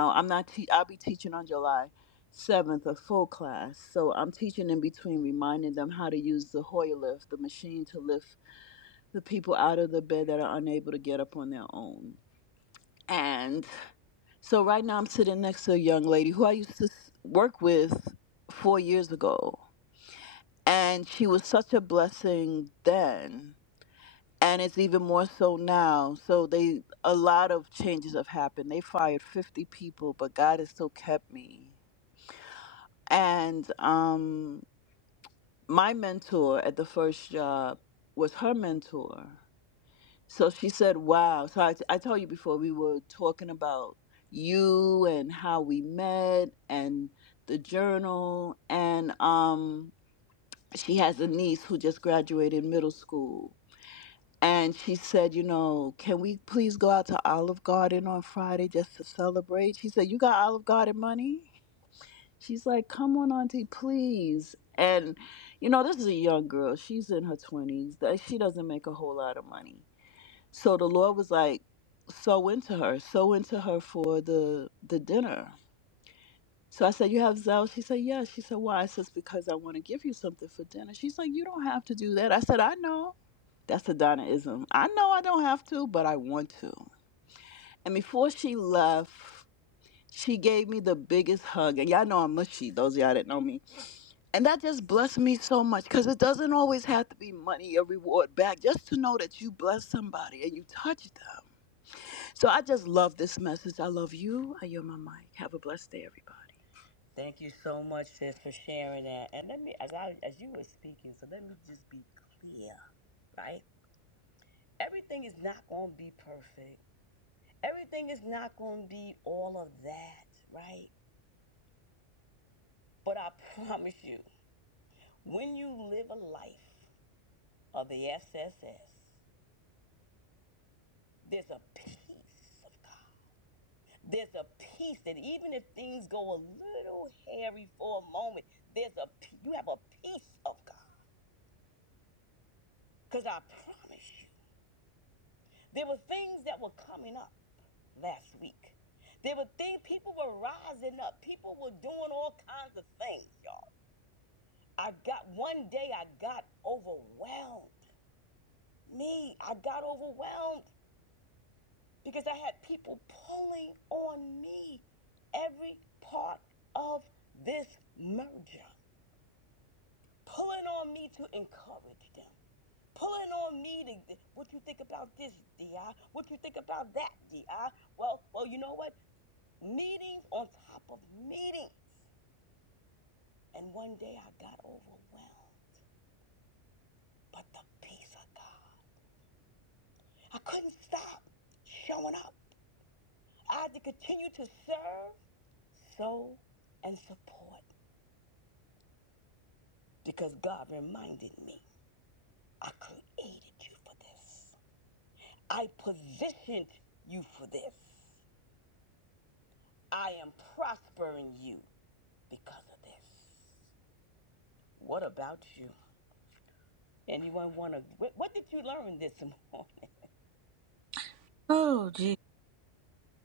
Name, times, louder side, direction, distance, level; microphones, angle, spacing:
voice 1, 0.0-1.9 2.4-8.2 8.5-8.7 9.1-12.1 13.1-13.9 14.4-18.1 18.5-19.6 20.0-20.4 20.7-23.5 24.0-24.1 24.4-31.5 32.3-34.6 35.7-37.8 38.2-39.4 40.3-43.9 44.3-47.1 47.5-49.9 50.7-53.5 53.8-54.1 54.4-61.4 62.0-69.7 70.5-71.6 72.1-75.6 76.7-83.1 83.7-86.7 87.4-89.4 90.1-101.4 101.9-106.4, left 9 dB, 90° left, 1.3 m, -28 dB
voice 2, 107.2-112.0 112.4-112.9 113.4-113.6 114.8-116.8 117.6-120.2 120.5-120.9 123.1-124.2 125.0-126.7 127.7-128.9 131.2-132.2 132.5-133.1 133.9-138.4 138.7-140.9 143.1-144.3 145.5-147.3 148.0-148.7 149.0-153.6 154.8-157.7 158.9-160.7 162.0-164.8 165.3-166.4 166.7-167.1 167.3-168.7 170.3-172.3 173.0-178.9 179.6-181.7 183.5-185.5 187.3-188.8 190.2-191.2 191.7-192.3 193.4-195.2 195.8-196.4 196.8-197.6 200.0-201.6 202.6-204.4 205.2-206.8 207.0-207.8 209.9-211.7 212.3-213.2 214.8-215.8 217.1-219.7, left 1 dB, 25° left, 3.0 m, -40 dB
voice 3, 221.5-222.2, right 8 dB, 70° right, 1.2 m, -29 dB
omnidirectional pair, 1.3 m